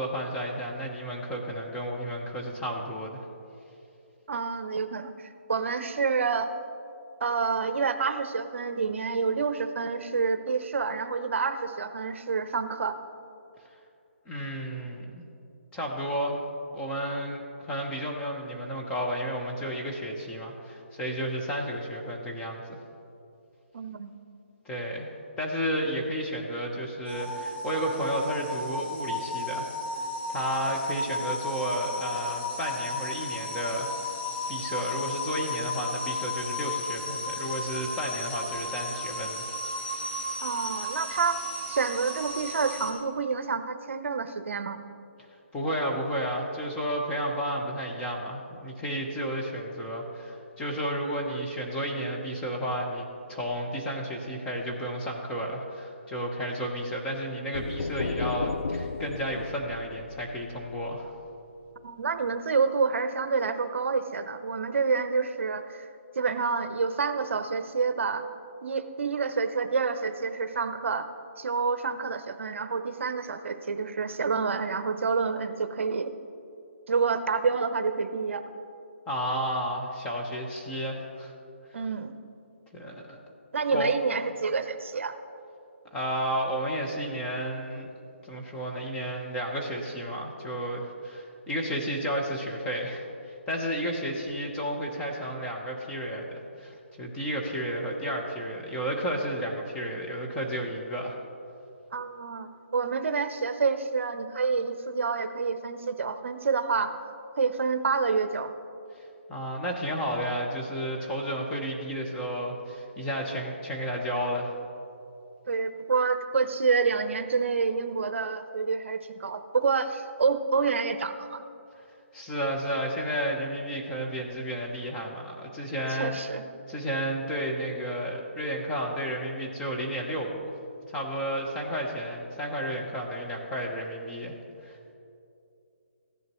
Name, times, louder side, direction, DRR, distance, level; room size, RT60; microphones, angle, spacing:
voice 1, 0.0-3.2 14.3-15.3 15.7-16.4 16.7-22.6 24.6-25.1 25.4-29.7 30.3-33.9 34.5-39.5 45.5-61.1 79.1-81.3 82.7-83.2 83.7-83.9 85.9-87.9 88.2-101.2 109.3-114.5 122.1-126.2 126.7-130.5 130.9-134.3 134.6-134.9, equal, 10° left, -1 dB, 0.9 m, -32 dB
voice 2, 4.3-6.5 7.2-12.9 23.7-24.2 40.4-41.4 41.7-44.8 61.8-65.9 66.2-68.2 68.6-71.1 71.4-76.1 76.9-78.4 81.7-82.1 83.5-85.1 101.9-107.0 107.4-108.5 115.5-121.4 126.0-126.5, right 5 dB, 65° right, 10 dB, 0.7 m, -28 dB
sound 1, 27.0-42.9, left 2 dB, 55° left, 2.2 m, -34 dB
sound 2, 57.5-61.3, left 4 dB, 85° left, 0.5 m, -34 dB
15.5 x 10.5 x 3.1 m, 2.6 s
hypercardioid pair, 160°, 7 cm